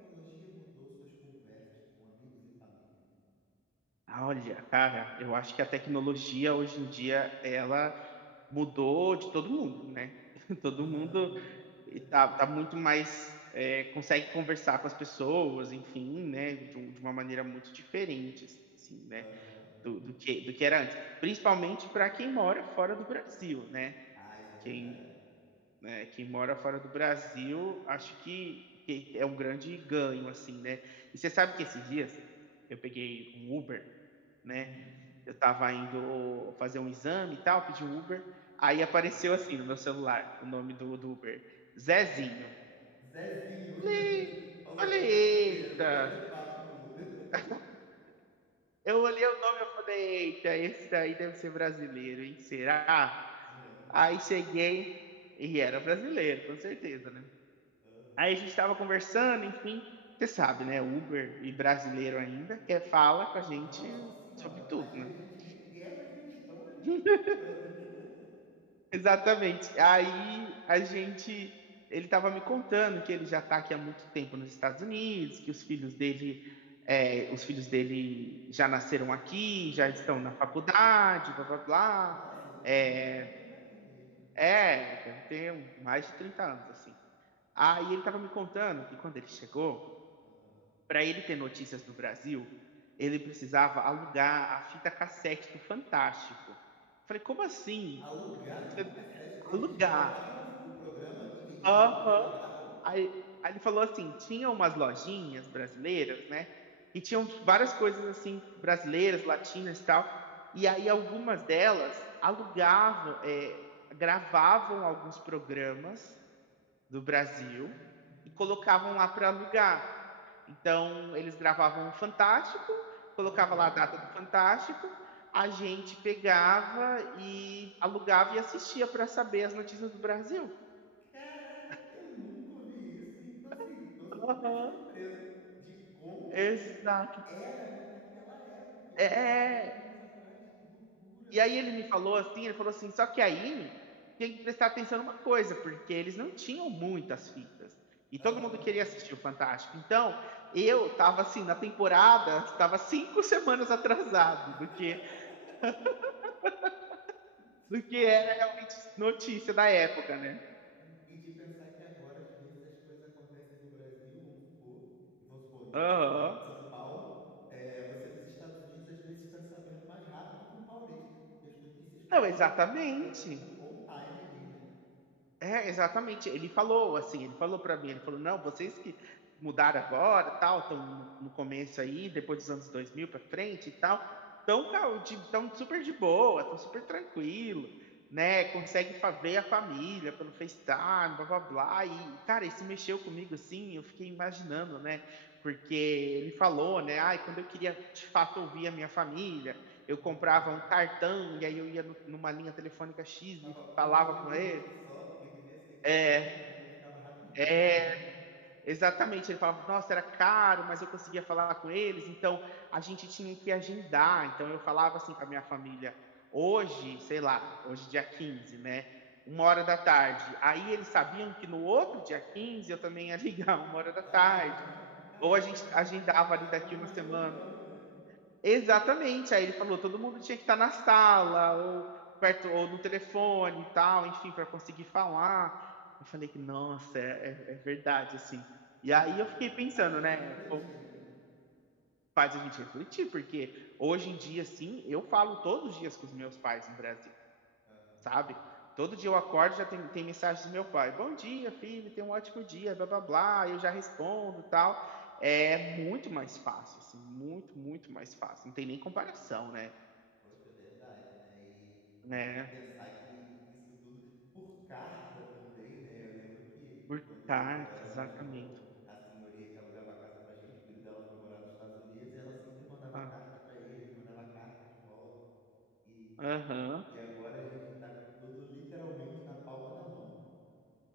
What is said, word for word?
Olha, cara, eu acho que a tecnologia hoje em dia ela mudou de todo mundo, né. Todo mundo e tá tá muito mais, eh, consegue conversar com as pessoas, enfim, né, de um de uma maneira muito diferente, assim, né, do do que do que era antes. Principalmente para quem mora fora do Brasil, né. Quem, né, quem mora fora do Brasil, acho que que é um grande ganho, assim, né. E você sabe que esses dias eu peguei um Uber, né, eu estava indo fazer um exame e tal, pedi um Uber, aí apareceu assim no meu celular, o nome do do Uber, Zezinho. Falei falei: "Eita". Eu olhei o nome, eu falei: "Eita, esse daí deve ser brasileiro, hein, será?". Aí cheguei e era brasileiro, com certeza, né. Aí a gente estava conversando, enfim, você sabe, né, Uber e brasileiro ainda quer fala com a gente sobre tudo, né. Exatamente. Aí a gente ele estava me contando que ele já está aqui há muito tempo nos Estados Unidos, que os filhos dele, eh, os filhos dele já nasceram aqui, já estão na faculdade, blá-blá-blá. Eh é, deve ter um mais de trinta anos, assim. Aí ele estava me contando que quando ele chegou, para ele ter notícias do Brasil, ele precisava alugar a fita cassete do Fantástico. Falei: "Como assim? Você alugar?". Aham. Aí aí ele falou assim, tinha umas lojinhas brasileiras, né, e tinham várias coisas, assim, brasileiras, latinas e tal, e aí algumas delas alugavam, eh, gravavam alguns programas do Brasil e colocavam lá para alugar. Então eles gravavam o Fantástico, colocava lá a data do Fantástico, a gente pegava e alugava e assistia para saber as notícias do Brasil. Aham. Exato. É. E aí ele me falou assim, ele falou assim: "Só que aí, tem que prestar atenção numa coisa, porque eles não tinham muitas fitas, e todo mundo queria assistir o Fantástico". Então, eu estava assim, na temporada, estava cinco semanas atrasado do que do que era realmente notícia da época, né. Aham. Não, exatamente. É, exatamente. Ele falou, assim, ele falou pra mim, ele falou: "Não, vocês que mudaram agora, tal, estão no no começo aí, depois dos anos dois mil pra frente e tal, estão cal de estão super de boa, estão super tranquilo, né, consegue fa ver a família pelo FaceTime, blá-blá-blá". E, cara, isso mexeu comigo, assim, eu fiquei imaginando, né, porque ele falou, né: "Ai, quando eu queria de fato ouvir a minha família, eu comprava um cartão e aí eu ia nu numa linha telefônica X e falava com ele". É, é, exatamente. Ele falava: "Nossa, era caro, mas eu conseguia falar com eles, então a gente tinha que agendar". Então eu falava assim com a minha família: "Hoje, sei lá, hoje dia quinze, né, uma hora da tarde". Aí eles sabiam que no outro dia quinze eu também ia ligar uma hora da tarde, ou a gente agendava ali daqui uma semana. Exatamente. Aí ele falou: "Todo mundo tinha que estar na sala ou perto ou no telefone e tal, enfim, para conseguir falar". Eu falei que: "Nossa, é é é verdade, assim". E aí eu fiquei pensando, né, como faz a gente refletir, porque hoje em dia, assim, eu falo todos os dias com os meus pais no Brasil, sabe. Todo dia eu acordo, já tem tem mensagem do meu pai: "Bom dia, filho, tenha um ótimo dia, blá-blá-blá", eu já respondo, tal. É muito mais fácil, assim, muito, muito mais fácil, não tem nem comparação, né. Né, por carta, exatamente. Hã. Aham.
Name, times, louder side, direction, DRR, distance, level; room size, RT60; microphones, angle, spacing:
voice 1, 0.0-3.0 10.7-11.2 11.8-12.2 19.2-19.7 24.1-25.0 34.4-34.8 38.9-39.2 42.0-42.2 43.0-44.3 44.6-45.0 45.4-47.4 53.5-53.8 57.8-58.2 63.6-64.0 64.3-68.3 79.4-80.3 82.1-84.3 90.2-90.6 98.0-102.7 117.4-118.5 123.2-123.8 131.1-135.2 135.6-136.4 137.3-141.4 148.2-148.7 154.7-155.8 157.6-158.1 160.8-164.8 165.2-165.8 166.1-167.0 167.5-171.0 171.4-172.5 173.0-174.7 200.0-200.5 203.4-208.0 224.0-225.8 226.3-227.8 239.2-241.0 247.7-248.1 260.2-261.7 262.1-262.2 262.5-263.6 263.8-264.0 264.3-266.7 267.1-275.1 275.8-276.2 276.9-280.1, equal, 10° left, -7 dB, 7.2 m, -49 dB
voice 2, 4.1-8.1 8.5-11.6 11.9-18.5 18.9-19.2 19.8-20.9 21.2-23.9 24.7-25.0 25.8-28.6 28.9-32.1 32.8-33.8 34.4-34.7 35.4-38.2 38.6-41.4 41.8-42.5 43.8-44.3 44.8-46.1 47.3-47.6 48.8-53.5 53.9-54.9 55.4-57.2 58.2-59.8 60.2-64.1 64.4-65.1 66.8-67.4 68.9-71.5 71.9-76.6 76.9-82.2 82.6-83.3 84.4-86.9 87.6-89.8 90.9-92.5 93.0-96.3 97.1-98.0 99.5-100.1 101.6-102.3 102.8-103.1 103.4-106.5 107.0-110.1 110.5-111.9 112.2-113.6 113.9-116.1 116.9-117.7 118.4-119.8 120.5-122.8 123.2-123.9 124.1-124.7 125.3-130.5 134.1-134.8 136.3-136.6 136.8-137.2 139.0-139.7 141.3-143.7 144.2-147.7 148.2-155.0 155.6-156.7 157.7-160.4 165.7-166.4 172.1-173.4 175.4-184.0 184.5-187.7 188.1-199.5 199.9-203.4 203.8-204.6 205.8-206.3 207.3-208.0 208.6-215.9 216.3-218.8 219.3-224.5 225.2-227.3 228.4-231.8 232.2-235.5 236.0-238.4 238.8-240.7 242.2-247.0 248.0-248.3 248.8-259.7 262.0-262.5 266.9-267.0 267.3-267.7 268.0-268.5 272.9-273.1 276.2-276.8, right 6 dB, 40° right, 12 dB, 0.5 m, -31 dB
27.0 x 17.5 x 7.0 m, 2.5 s
head